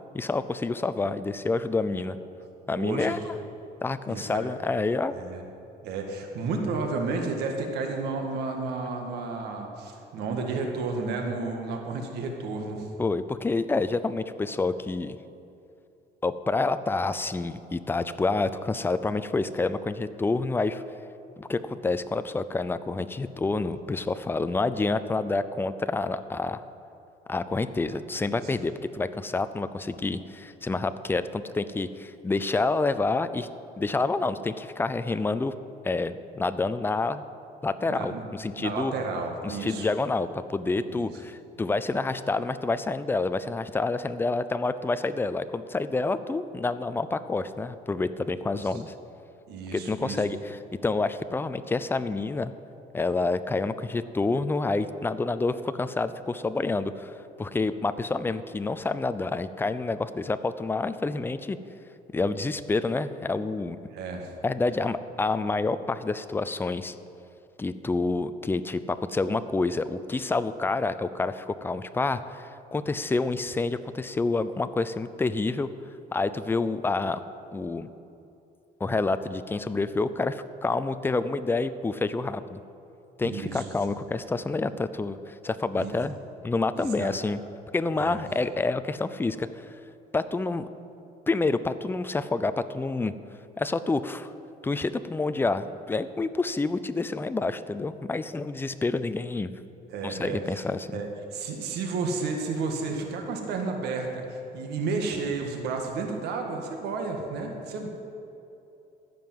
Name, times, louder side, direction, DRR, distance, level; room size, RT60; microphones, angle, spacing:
voice 1, 0.1-2.2 2.7-3.2 3.8-5.2 13.0-15.2 16.2-20.8 21.4-26.6 27.3-33.5 33.8-35.5 35.8-37.2 37.6-38.9 39.4-48.9 49.7-52.5 52.9-61.6 62.1-63.8 64.4-66.9 67.6-75.7 76.1-77.2 77.5-77.9 78.8-82.6 83.2-86.2 86.4-87.4 87.7-89.8 90.1-90.7 91.3-93.1 93.6-94.3 94.6-99.5 100.0-101.0, left 3 dB, 15° left, 12 dB, 0.4 m, -28 dB
voice 2, 2.7-3.1 4.1-4.4 5.1-5.4 5.8-12.9 28.2-28.3 37.9-38.2 38.6-39.9 40.9-41.1 48.5-48.8 49.5-50.3 63.9-64.3 83.2-83.8 85.7-86.0 86.7-87.1 88.0-88.2 99.9-100.4 100.9-107.9, right 4 dB, 75° right, 2 dB, 1.7 m, -32 dB
14.5 x 5.4 x 7.7 m, 2.7 s
cardioid pair, 110°, 17 cm